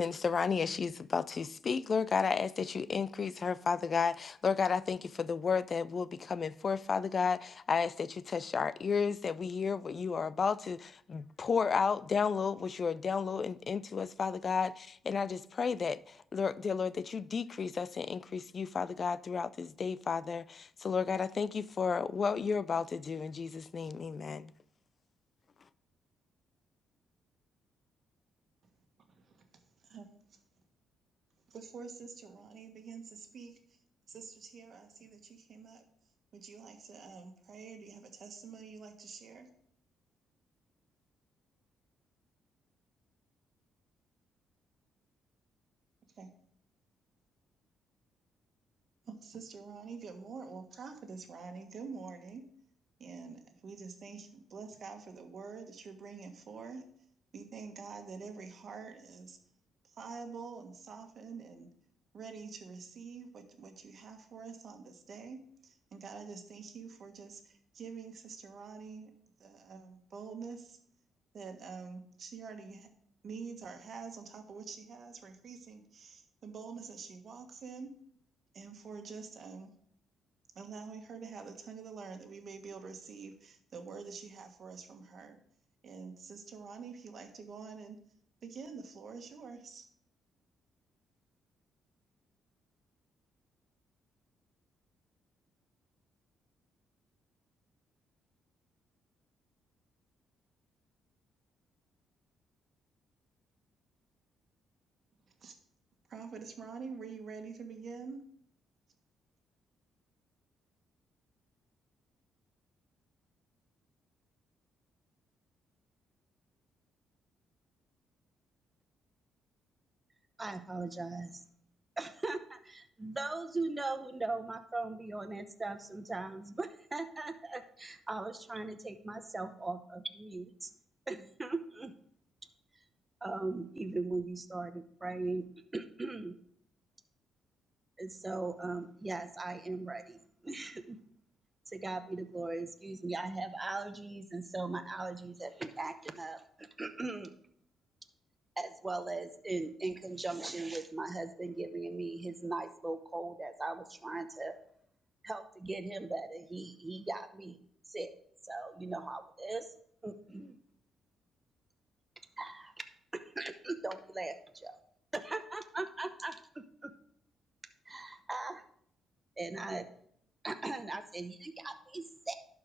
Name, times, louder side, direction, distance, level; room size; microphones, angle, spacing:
voice 1, 0.0-24.5, left 5 dB, 40° left, 0.3 m, -32 dB
voice 2, 29.1-29.5 29.8-30.2 31.5-33.6 34.1-35.8 36.3-39.5 46.2-46.3 49.0-52.4 53.0-56.8 57.3-59.4 59.8-61.7 62.1-69.1 69.4-70.8 71.3-72.9 73.2-77.9 78.5-79.7 80.5-85.4 85.8-88.0 88.4-89.9 105.4-105.5 106.1-108.2, right 5 dB, 55° right, 1.5 m, -47 dB
voice 3, 120.4-121.4 122.0-130.7 131.1-131.9 133.2-135.5 135.7-136.3 138.0-141.0 141.7-147.3 148.6-154.6 155.2-157.6 157.9-158.2 158.5-159.6 160.0-160.6 162.4-162.8 163.1-164.8 165.1-166.9 167.9-168.7 169.4-169.9 170.4-172.3, right 2 dB, 20° right, 0.8 m, -39 dB
11.5 x 4.7 x 4.9 m
cardioid pair, 90°, 0 cm